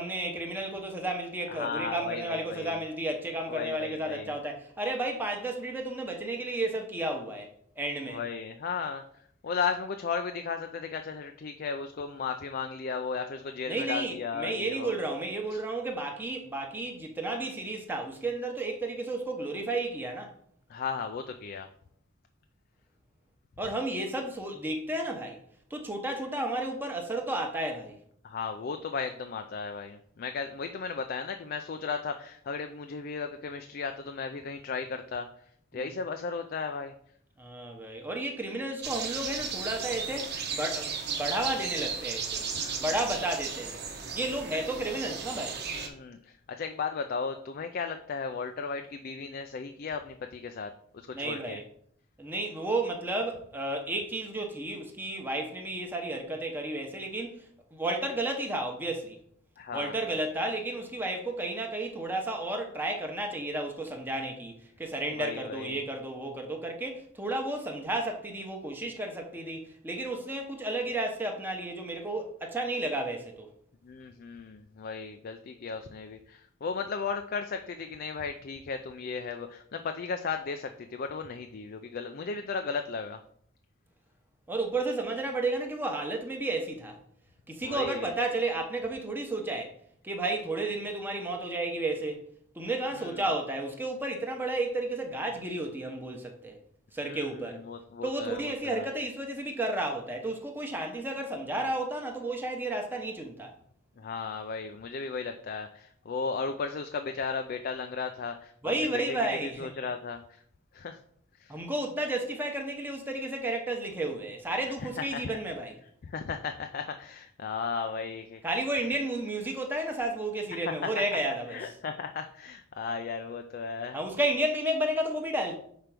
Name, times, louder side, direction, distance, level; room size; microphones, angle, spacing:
voice 1, 0.0-7.5 7.8-8.2 13.7-20.3 23.6-25.4 25.7-28.0 35.7-35.9 37.4-42.4 42.8-43.8 44.1-45.6 51.1-51.6 52.2-57.4 57.7-59.2 59.7-73.5 84.5-87.0 87.5-89.7 90.0-92.2 92.5-96.6 96.9-97.6 98.0-103.5 108.6-109.7 111.5-115.7 118.4-121.6 123.9-125.5, right 1 dB, 10° right, 0.9 m, -32 dB
voice 2, 1.5-2.8 3.5-4.3 8.0-9.0 9.4-14.9 15.4-15.6 20.7-21.7 28.2-35.3 35.7-36.9 42.5-42.9 45.7-51.6 59.6-60.2 65.1-65.8 73.8-83.2 87.6-88.1 93.0-93.2 97.0-98.9 104.0-110.4 110.7-111.0 111.3-111.6 114.8-115.2 116.0-118.4 120.7-120.9 121.5-124.0, left 5 dB, 50° left, 0.4 m, -35 dB
sound 1, 38.8-45.9, right 6 dB, 55° right, 1.0 m, -35 dB
5.1 x 4.5 x 6.0 m
head